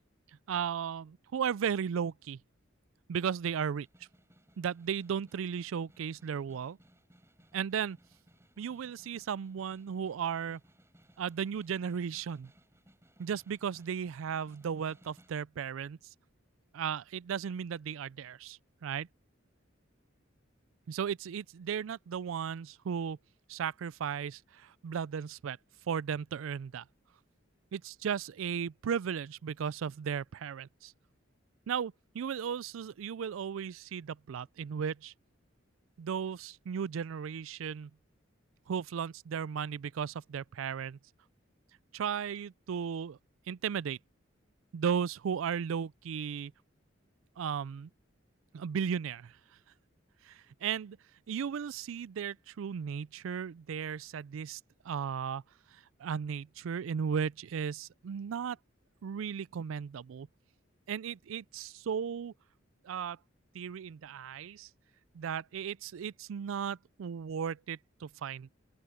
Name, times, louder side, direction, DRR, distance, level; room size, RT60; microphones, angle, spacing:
voice 1, 0.5-2.4 3.1-3.9 4.6-6.8 7.5-8.0 8.6-10.6 11.2-12.5 13.2-16.0 16.7-19.1 20.9-23.2 23.5-25.6 25.9-26.8 27.7-30.9 31.7-35.1 36.0-37.9 38.7-41.0 41.9-43.2 43.5-44.0 44.7-46.5 47.4-47.9 48.5-49.3 50.2-51.0 51.3-55.4 55.7-58.6 59.0-60.3 60.9-62.3 62.8-63.2 63.5-64.7 65.1-68.5, right 7 dB, 90° right, 0.4 m, -35 dB
Snare drum, 3.6-15.5, right 1 dB, 15° right, 4.0 m, -64 dB
open air
head